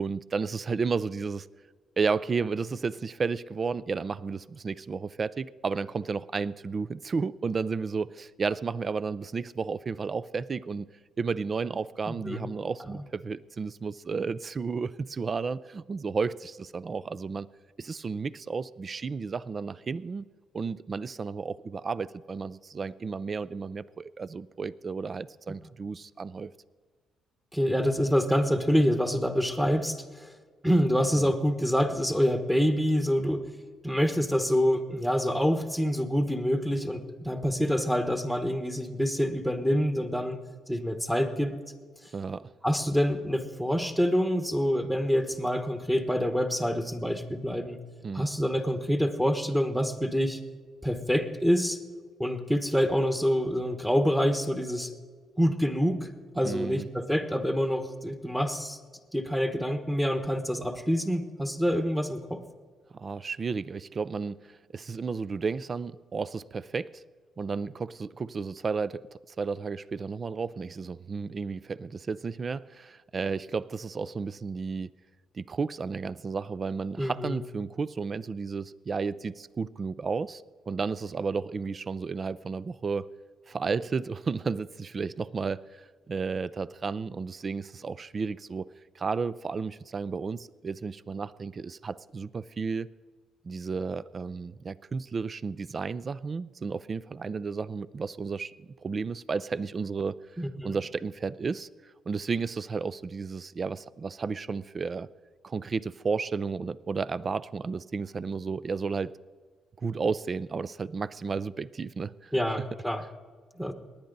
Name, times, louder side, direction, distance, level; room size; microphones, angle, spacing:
voice 1, 0.0-1.5 2.0-10.9 11.2-17.5 17.8-20.3 20.5-26.5 31.2-31.3 42.1-42.5 48.0-48.3 56.4-56.9 62.9-67.0 67.4-74.9 75.3-83.1 83.5-88.7 89.0-92.9 93.4-100.2 100.6-105.1 105.4-109.2 109.8-112.3, right 5 dB, 40° right, 0.4 m, -32 dB
voice 2, 12.1-12.4 27.5-30.3 30.6-33.5 33.8-40.4 40.7-41.5 42.6-47.8 48.1-50.4 50.8-51.8 52.2-54.9 55.4-56.1 56.3-58.8 59.1-62.4 77.0-77.4 100.4-100.8 112.3-113.0 113.6-113.7, equal, 5° right, 1.3 m, -26 dB
19.0 x 10.0 x 4.0 m
cardioid pair, 90°, 0 cm